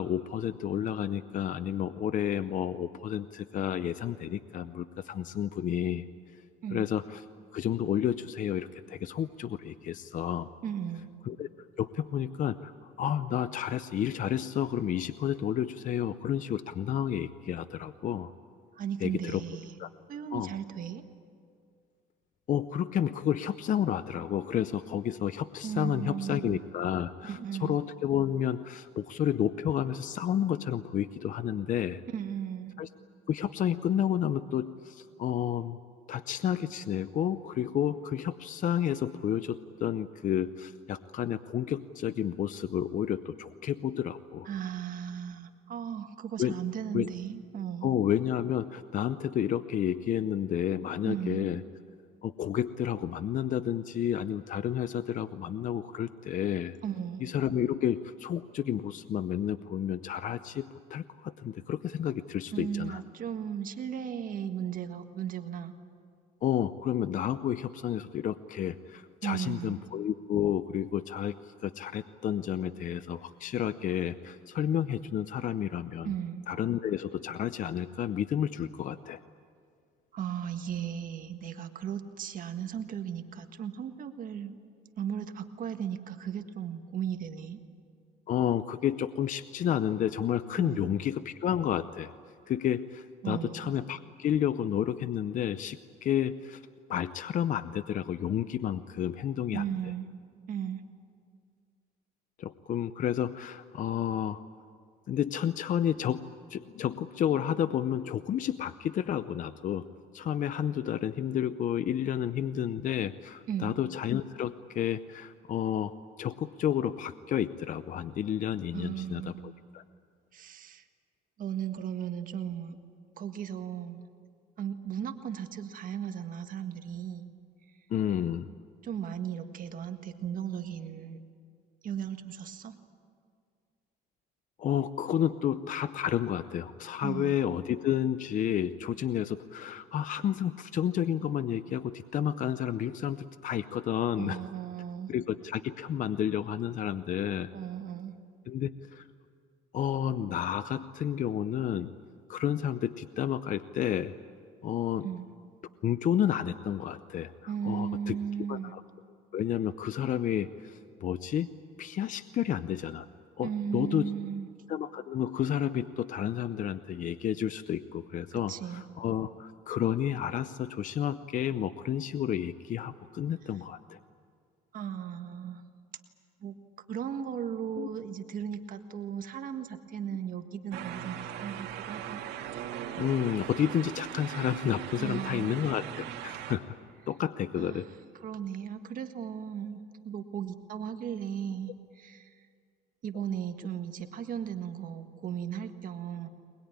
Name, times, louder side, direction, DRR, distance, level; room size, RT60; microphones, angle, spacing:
voice 1, 0.0-6.1 6.7-7.2 7.5-10.5 11.2-11.5 11.8-12.7 13.0-18.3 19.0-19.4 19.8-19.9 20.3-20.6 22.5-32.0 32.8-32.9 33.3-35.8 36.1-44.5 46.4-46.5 46.9-47.1 47.8-51.6 52.2-56.8 57.2-63.0 66.4-76.1 76.5-79.2 88.3-92.1 92.5-96.6 96.9-99.6 102.4-104.4 105.1-109.9 110.1-115.9 116.2-119.8 127.9-128.5 134.6-144.4 145.1-147.5 148.5-149.0 149.7-151.9 152.3-154.1 154.6-155.1 155.8-158.2 158.5-158.8 159.3-161.5 161.8-163.1 163.4-164.1 164.7-174.0 177.8-177.9 183.0-186.6 187.1-187.9, left 10 dB, 50° left, 13 dB, 0.7 m, -31 dB
voice 2, 10.6-11.1 18.7-19.7 20.1-21.0 25.6-26.6 27.2-27.8 32.1-32.7 44.4-47.9 51.0-51.5 56.8-57.2 62.5-65.7 69.2-69.8 76.0-76.5 80.1-84.6 85.0-87.6 90.6-91.0 93.2-93.7 99.5-100.1 100.5-100.8 113.5-113.8 118.7-119.5 120.3-120.8 121.4-122.7 123.2-124.1 124.6-127.3 128.8-131.2 131.8-132.8 137.0-137.3 144.2-145.1 147.5-148.1 155.0-155.3 157.5-158.7 163.4-164.5 168.3-168.9 174.7-175.6 176.4-176.5 176.9-182.2 185.0-185.6 187.5-187.8 188.2-192.3 193.0-196.3, right 8 dB, 55° right, 7 dB, 1.6 m, -36 dB
sound 1, 180.7-186.6, right 10 dB, 80° right, 2.2 m, -39 dB
23.0 x 21.0 x 9.7 m, 2.2 s
cardioid pair, 110°, 17 cm